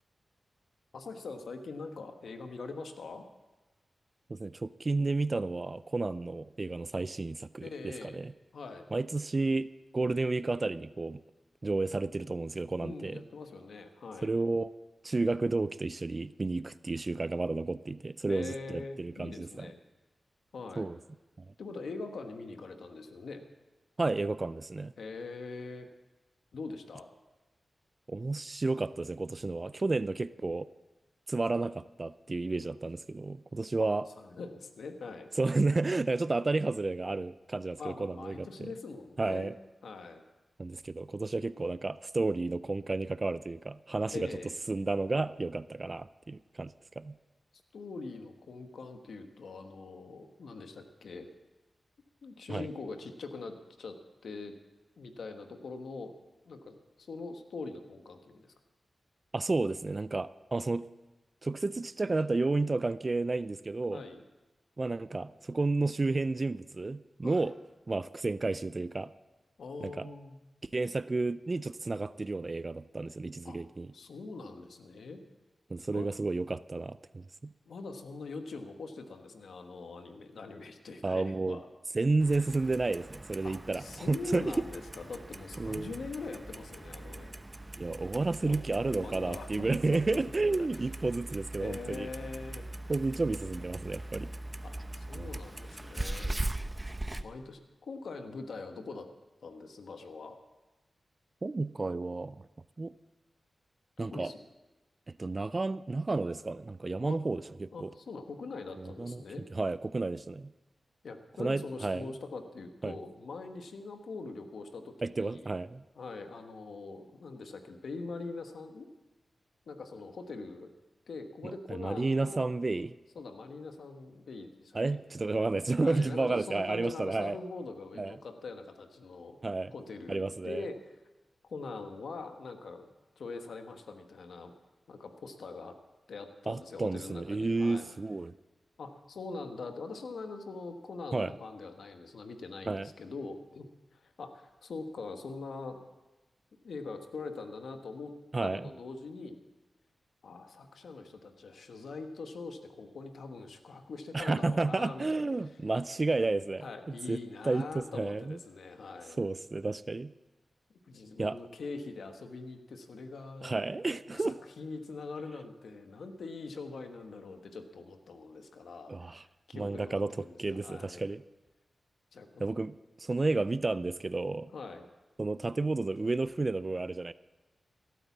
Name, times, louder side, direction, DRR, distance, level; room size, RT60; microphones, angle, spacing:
voice 1, 0.9-3.2 7.6-8.2 8.5-8.9 12.8-14.3 18.3-19.8 20.5-20.9 21.6-23.4 25.0-25.9 26.5-27.1 33.8-33.9 34.2-35.3 37.8-39.6 39.8-40.2 44.1-44.5 47.7-51.3 52.2-54.0 54.2-54.6 55.0-56.1 56.4-58.5 63.9-64.2 67.2-67.5 69.6-70.4 73.4-73.6 73.9-75.2 75.9-76.1 77.6-81.6 83.4-87.3 88.4-90.2 90.5-90.6 91.6-92.6 94.6-96.4 97.2-99.1 99.4-100.4 104.0-104.4 107.0-107.2 107.7-109.4 111.0-115.5 116.0-118.9 119.7-120.7 121.1-122.4 123.1-125.0 125.8-129.4 129.7-130.9 131.4-132.9 133.2-134.5 134.9-135.8 136.1-137.9 138.8-145.8 146.6-148.1 148.4-149.4 150.2-155.0 156.6-159.2 160.8-163.6 164.1-169.2 169.5-171.0 172.1-172.4 174.5-174.9, left 3 dB, 85° left, 6 dB, 1.3 m, -43 dB
voice 2, 4.3-8.3 8.9-11.2 11.6-13.2 14.2-14.7 15.0-19.7 20.8-21.0 21.4-21.5 24.0-24.9 28.1-30.7 31.3-34.0 35.4-38.7 39.2-39.5 40.6-44.3 44.7-47.1 52.5-52.7 59.3-60.9 61.4-64.0 64.8-67.6 67.9-69.1 69.8-70.1 70.7-73.9 75.7-77.5 81.0-81.6 81.9-84.5 85.6-85.9 87.8-92.1 92.9-94.3 95.2-95.3 101.4-102.5 102.8-102.9 104.0-104.3 105.2-107.9 108.8-109.2 109.5-110.5 111.4-112.1 112.8-112.9 115.0-115.8 121.7-122.9 124.7-127.4 128.0-128.2 129.4-129.7 130.1-130.6 136.5-138.3 141.1-141.3 142.7-142.9 148.3-148.6 154.1-156.7 157.1-158.4 159.2-160.1 161.2-161.4 163.4-164.4 168.9-169.2 169.5-171.2 172.4-174.5 175.2-177.1, right 3 dB, 40° right, 16 dB, 0.4 m, -31 dB
Clock, 82.2-97.2, right 1 dB, 25° right, 0.8 m, -41 dB
16.5 x 9.1 x 7.2 m, 1.1 s
cardioid pair, 50°, 0 cm